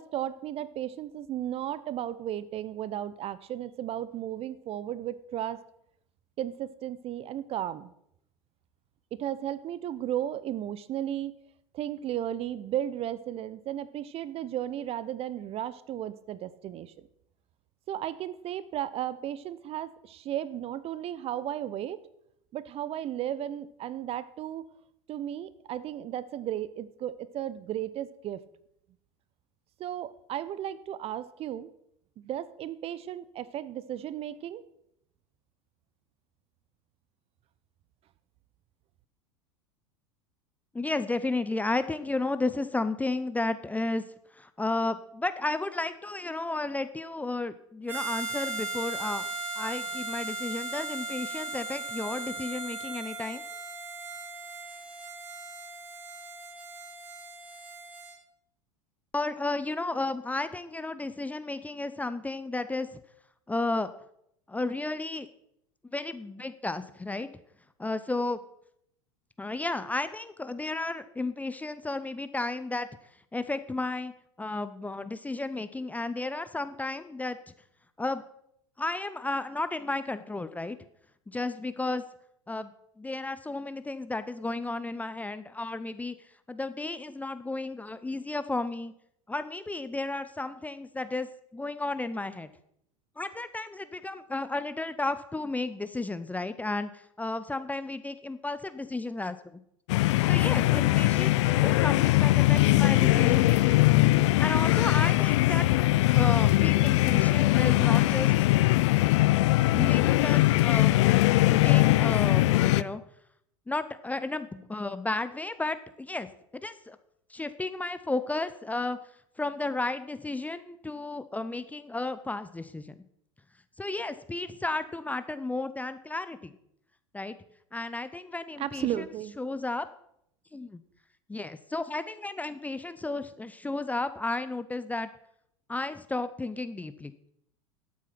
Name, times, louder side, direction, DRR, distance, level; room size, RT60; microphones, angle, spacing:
voice 1, 0.0-5.6 6.4-7.9 9.1-11.3 11.7-16.9 17.9-22.0 22.5-24.6 25.1-28.4 29.8-31.7 32.2-34.6 128.6-129.4, right 11 dB, 35° right, 16 dB, 0.7 m, -34 dB
voice 2, 40.7-44.0 44.3-49.3 49.6-53.4 59.1-63.0 63.5-63.9 64.5-65.3 65.9-67.3 67.8-68.4 69.4-72.9 73.3-74.1 74.4-77.4 78.0-78.2 78.8-80.8 81.3-82.0 82.5-82.7 83.0-86.2 86.5-88.9 89.3-92.5 93.2-99.4 100.3-103.8 104.2-105.6 106.1-108.5 109.7-111.0 111.5-113.0 113.7-116.3 116.6-117.0 117.3-119.0 119.4-122.9 123.8-126.5 127.1-127.4 127.7-129.1 129.4-129.9 130.5-130.8 131.3-135.1 135.7-137.1, left 2 dB, 10° left, 12 dB, 0.7 m, -33 dB
Harmonica, 47.9-58.2, right 3 dB, 10° right, 5.8 m, -37 dB
sound 1, 99.9-112.8, left 17 dB, 60° left, 0.5 m, -21 dB
12.0 x 8.4 x 5.9 m, 0.74 s
figure-of-eight pair, 80°, 17 cm